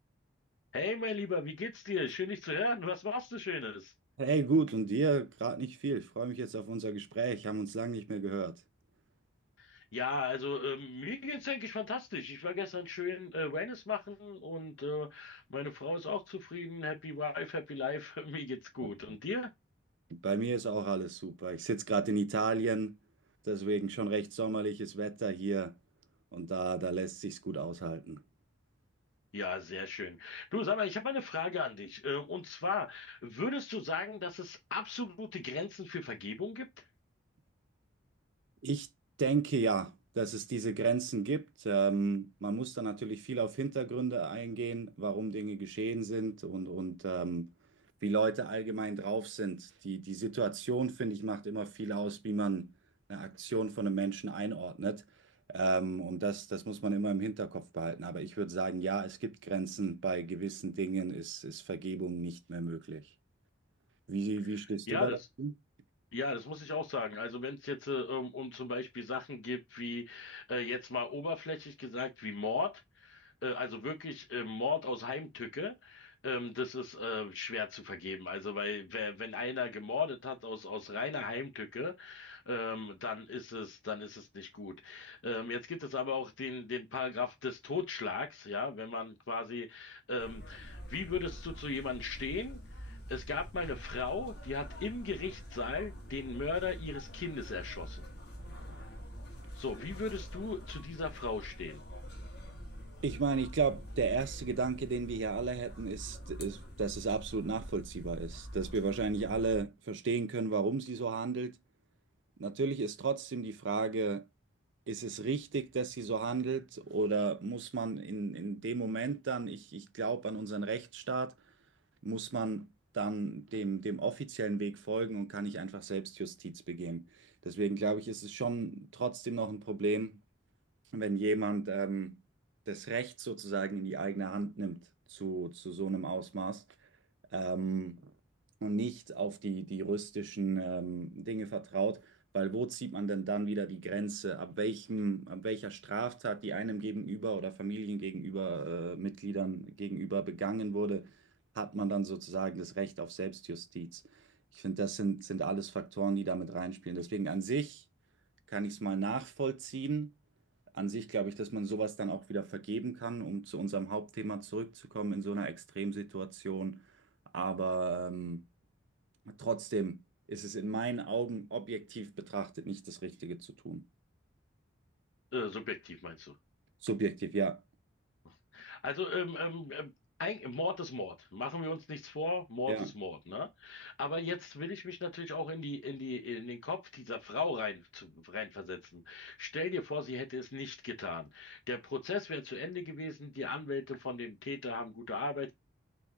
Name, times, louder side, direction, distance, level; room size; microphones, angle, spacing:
voice 1, 0.7-3.9 9.6-19.5 29.3-36.7 64.9-65.2 66.1-98.0 99.5-101.8 175.3-176.3 178.2-179.9 180.2-195.5, left 4 dB, 75° left, 0.6 m, -37 dB
voice 2, 4.2-8.6 19.1-19.2 20.1-23.0 23.4-25.8 26.3-28.2 38.6-38.9 39.2-47.5 48.0-52.7 53.1-55.0 55.5-63.0 64.1-65.5 103.0-111.6 112.4-114.3 114.9-121.3 122.0-122.7 122.9-127.1 127.4-130.2 130.9-132.1 132.7-134.8 135.1-136.6 137.3-138.1 138.6-142.0 142.3-151.1 151.6-154.0 154.5-157.8 158.5-160.1 160.7-166.8 167.3-168.4 169.3-170.0 170.3-173.8 176.8-177.6 182.7-182.9, right 4 dB, 70° right, 0.5 m, -34 dB
sound 1, 90.2-109.6, equal, 55° left, 1.1 m, -46 dB
4.1 x 2.7 x 3.5 m
head